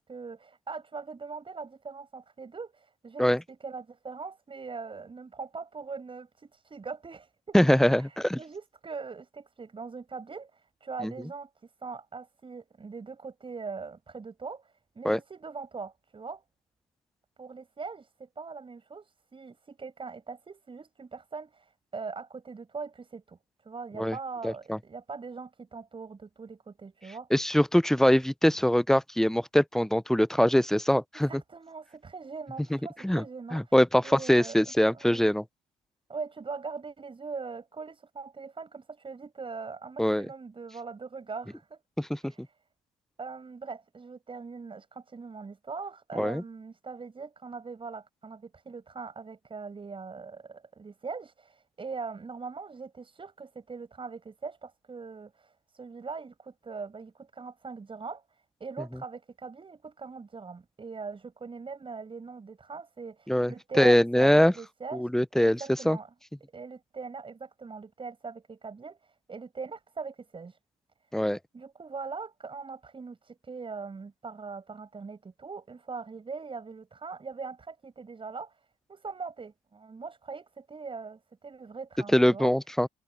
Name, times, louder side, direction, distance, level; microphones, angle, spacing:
voice 1, 0.1-7.6 7.9-11.5 11.8-16.4 17.4-23.4 23.6-27.3 31.1-33.7 34.0-35.3 36.1-41.8 42.2-42.5 43.2-58.2 58.6-65.1 65.4-66.1 66.5-70.6 71.5-78.6 78.9-82.5, right 4 dB, 35° right, 7.0 m, -41 dB
voice 2, 7.5-8.4 11.0-11.1 15.0-15.2 24.0-24.2 24.4-24.8 27.3-31.3 33.0-33.2 33.5-35.4 40.0-40.3 42.0-42.3 46.2-46.4 63.3-64.5 64.9-65.6 65.8-66.0 71.1-71.4 82.1-82.9, equal, 5° left, 0.6 m, -23 dB
hypercardioid pair, 60°, 16 cm